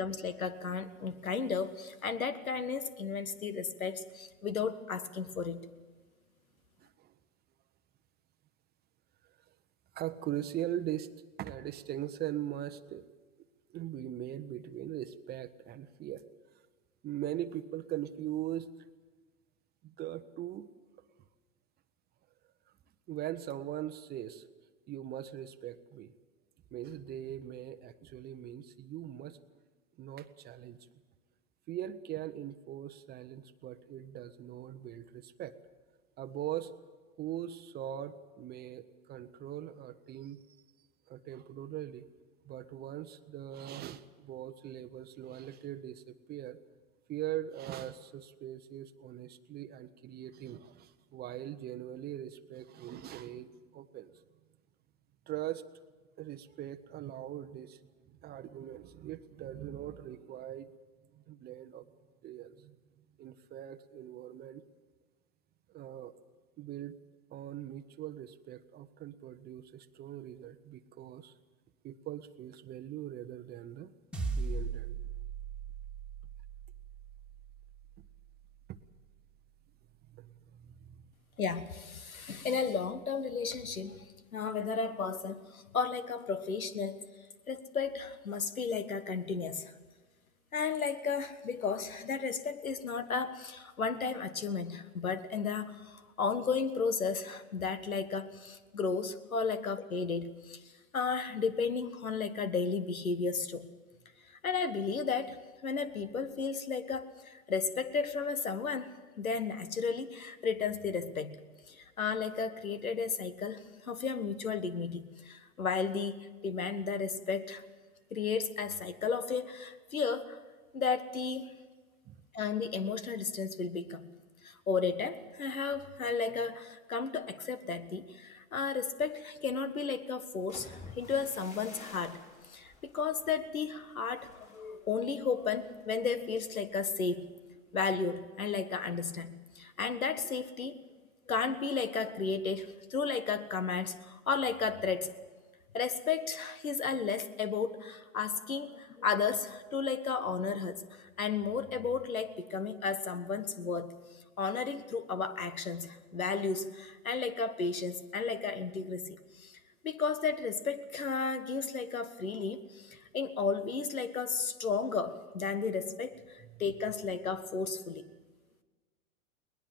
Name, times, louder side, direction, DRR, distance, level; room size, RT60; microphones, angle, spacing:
voice 1, 0.0-5.7 81.4-84.0 84.3-87.0 87.5-89.7 90.5-100.6 100.9-103.7 104.4-105.4 105.6-108.9 109.2-111.4 111.7-117.6 118.1-120.4 120.7-121.5 122.3-124.1 124.4-132.2 132.5-137.2 137.7-140.8 141.3-145.1 145.7-153.9 154.4-159.6 159.8-168.1, left 5 dB, 90° left, 13 dB, 1.5 m, -34 dB
voice 2, 6.8-7.1 9.9-11.1 11.4-13.1 13.7-16.2 17.0-18.7 19.8-20.7 21.0-21.1 23.1-24.5 24.9-26.1 26.7-29.4 30.0-30.8 31.7-35.5 36.2-36.7 37.2-40.4 41.1-42.1 42.4-46.6 47.1-54.1 55.3-55.6 56.2-60.7 61.1-61.9 62.2-62.8 63.2-64.6 65.7-66.1 66.6-67.0 67.3-71.3 71.8-73.9 74.4-75.0 78.7-78.8 80.1-81.0 122.0-122.2 166.5-166.6, right 12 dB, 25° right, 11 dB, 0.9 m, -41 dB
sound 1, 74.1-78.7, right 4 dB, ahead, 2.3 m, -39 dB
sound 2, 130.3-138.2 138.6-138.9 139.2-139.6, left 3 dB, 15° left, 4.5 m, -54 dB
21.5 x 19.5 x 7.7 m, 1.4 s
hypercardioid pair, 115°, 41 cm